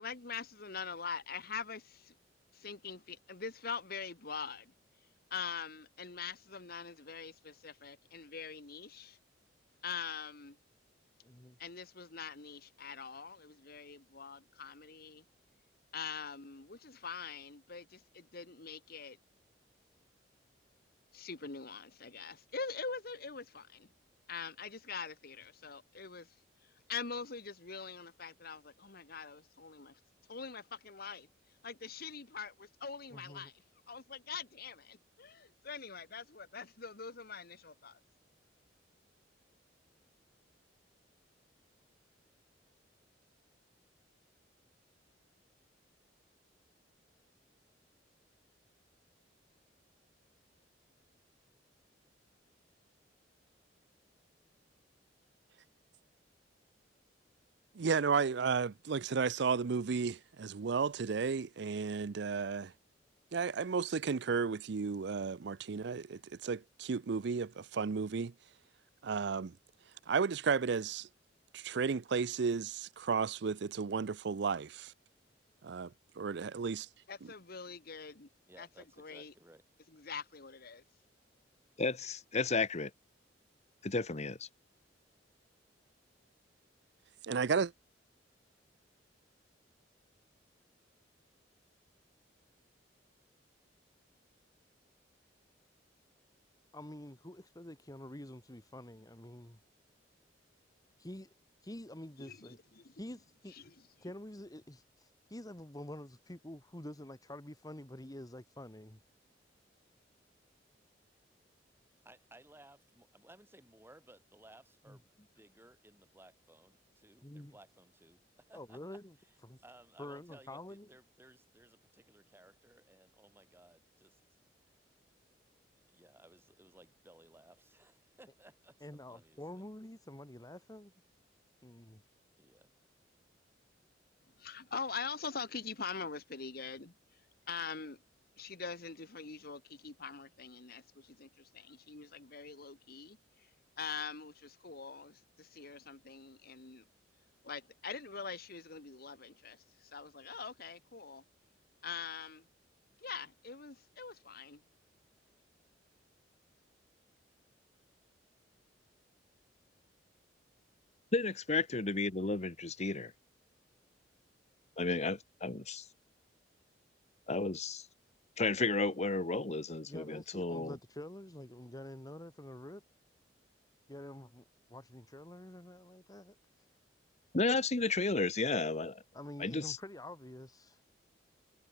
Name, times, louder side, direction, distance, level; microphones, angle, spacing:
voice 1, 0.0-2.1 2.6-4.7 5.3-9.2 9.8-10.5 11.6-15.2 15.9-19.2 21.1-23.9 24.3-26.3 26.9-29.9 30.3-31.3 31.6-33.5 33.9-37.9 77.1-78.3 78.6-78.7 79.0-79.3 80.0-80.8 102.3-102.5 134.4-136.9 137.5-138.0 138.4-140.8 141.1-141.3 141.5-143.2 143.8-146.8 147.4-149.6 149.9-151.2 151.8-152.4 153.0-154.6, left 5 dB, 55° left, 1.6 m, -43 dB
voice 2, 11.2-11.6 33.1-33.5 96.7-99.6 101.0-101.3 101.6-102.6 103.0-103.5 104.0-109.0 114.9-115.0 117.2-117.5 118.5-119.1 119.4-119.6 120.0-120.9 128.8-130.9 131.6-132.0 169.9-172.8 173.9-174.4 174.7-176.7 179.1-180.8, left 1 dB, 20° left, 2.1 m, -48 dB
voice 3, 57.8-62.7 63.3-68.3 69.0-69.5 70.1-71.1 71.5-74.9 75.6-75.9 76.2-76.9 87.2-87.7, right 5 dB, 70° right, 0.5 m, -33 dB
voice 4, 78.5-79.7 112.0-115.1 115.4-124.2 125.9-129.6 132.4-132.7, right 1 dB, 15° right, 7.6 m, -60 dB
voice 5, 81.8-82.9 83.8-84.5 161.1-163.1 164.8-165.8 167.3-167.8 168.4-170.7 177.3-179.0 179.4-179.8, left 3 dB, 40° left, 1.4 m, -33 dB
head